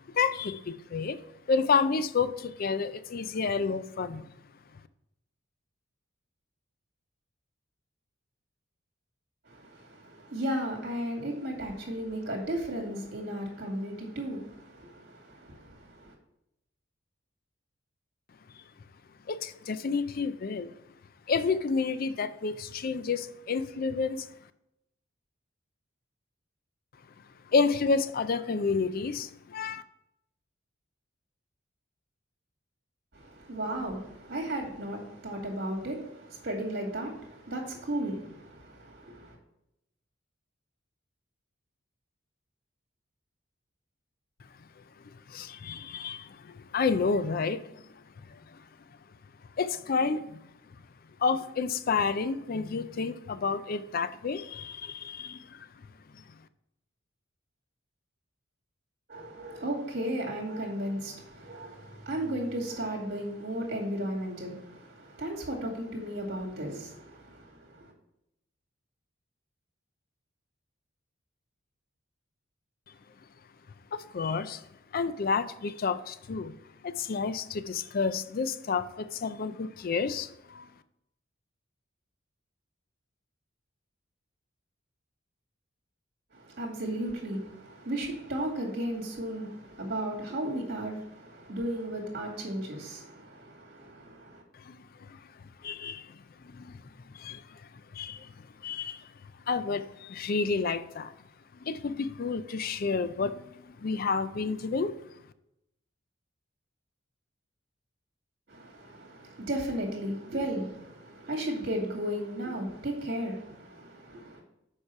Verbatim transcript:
That would be great. When families work together, it's easier and more fun. Yeah, and it might actually make a difference in our community too. It definitely will. Every community that makes changes influence influence other communities. Wow, I had not thought about it spreading like that. That's cool. I know, right? It's kind of inspiring when you think about it that way. Okay, I'm convinced. I'm going to start being more environmental. Thanks for talking to me about this. Of course, I'm glad we talked too. It's nice to discuss this stuff with someone who cares. Absolutely. We should talk again soon about how we are doing with our changes. I would really like that. It would be cool to share what we have been doing. Definitely. Well, I should get going now. Take care.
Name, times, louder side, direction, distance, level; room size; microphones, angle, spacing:
voice 1, 0.0-1.2 1.5-4.3 19.3-20.7 21.3-24.3 27.5-29.8 45.0-47.7 48.2-48.6 49.6-50.4 51.2-55.7 56.1-56.2 73.9-74.6 74.9-76.5 76.8-80.7 94.5-99.1 99.5-101.1 101.5-105.0, left 5 dB, 45° left, 0.4 m, -30 dB
voice 2, 9.5-16.1 33.1-39.4 59.1-67.9 86.3-94.4 108.5-114.4, right 1 dB, 55° right, 2.2 m, -35 dB
7.2 x 4.9 x 5.7 m
head